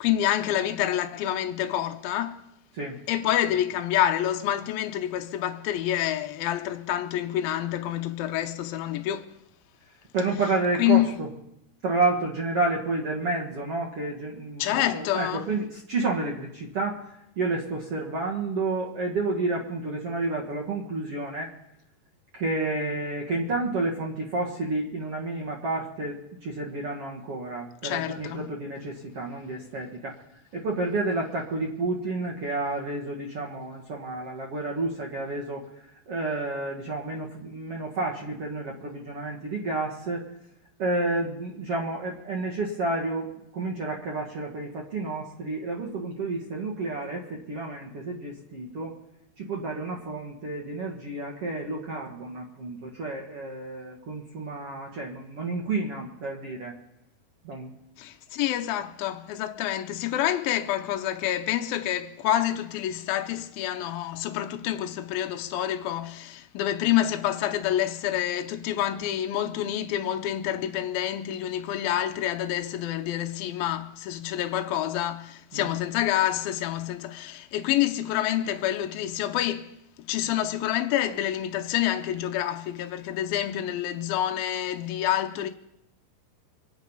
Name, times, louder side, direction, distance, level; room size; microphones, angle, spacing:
voice 1, 0.0-2.4 3.1-9.3 10.8-11.2 14.6-15.5 27.8-28.4 58.0-79.7 80.1-85.5, left 12 dB, 75° left, 2.2 m, -27 dB
voice 2, 10.1-11.3 11.8-17.0 17.4-21.5 22.3-30.2 30.5-35.6 36.1-40.3 40.8-48.9 49.4-56.7 57.4-57.7 75.5-75.7, right 2 dB, 60° right, 1.5 m, -30 dB
25.5 x 9.3 x 5.5 m
omnidirectional pair, 4.9 m